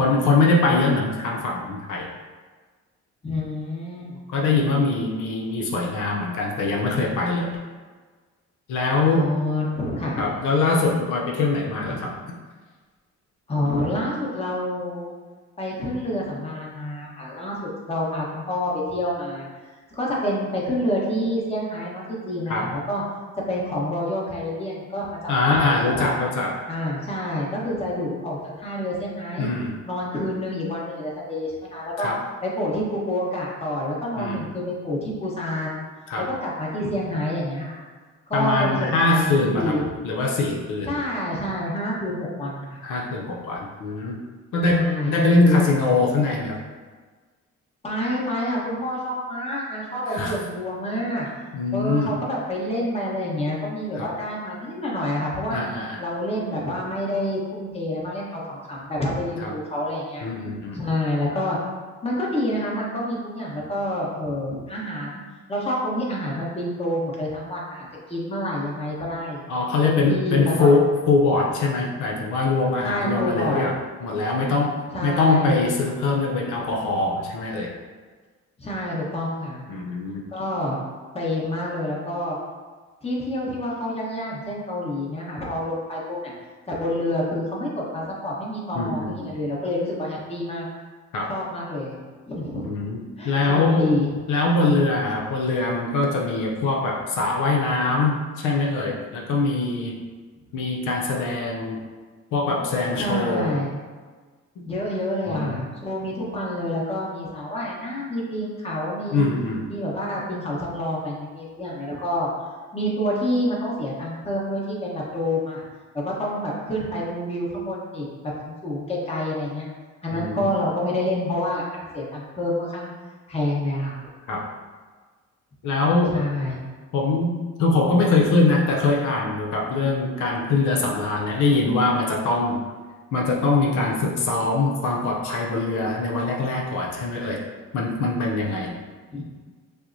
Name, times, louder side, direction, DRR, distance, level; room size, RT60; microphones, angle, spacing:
voice 1, 0.0-2.1 4.3-7.6 8.7-9.3 10.2-12.1 22.5-22.7 25.3-26.7 29.4-29.7 32.0-32.2 34.2-34.4 36.1-36.3 38.3-39.8 40.0-40.9 42.8-44.2 44.5-46.6 50.1-50.4 51.5-52.1 53.9-54.1 55.5-56.0 59.4-59.5 60.2-60.8 69.5-77.7 79.7-80.3 88.8-89.3 91.1-91.3 92.6-93.0 93.2-94.0 94.3-100.0 100.5-101.8 102.3-103.5 105.3-105.6 109.1-109.7 120.1-120.5 124.3-124.5 125.6-126.2 126.9-132.6 133.1-137.4 137.7-138.8, left 3 dB, 80° left, -1 dB, 0.6 m, -22 dB
voice 2, 3.2-4.2 9.1-10.3 11.8-12.1 13.5-15.1 15.6-19.5 19.9-23.0 23.5-26.1 26.7-29.5 29.8-32.1 32.4-35.8 36.2-37.8 38.3-39.9 40.8-42.8 44.7-45.7 47.8-51.3 51.7-55.6 56.0-60.3 60.7-61.6 62.0-65.2 65.5-69.4 69.8-70.7 72.8-73.6 74.9-75.6 78.6-79.6 80.3-80.8 81.1-82.4 83.0-86.3 86.7-90.7 91.3-91.9 92.3-92.7 93.2-94.1 103.0-103.7 104.7-109.2 109.7-112.3 112.7-115.6 115.9-118.1 118.4-119.7 120.0-122.9 123.3-124.0 126.1-126.6 139.1-139.3, left 1 dB, 20° left, -4 dB, 1.0 m, -28 dB
5.6 x 2.1 x 2.6 m, 1.4 s
cardioid pair, 90°, 30 cm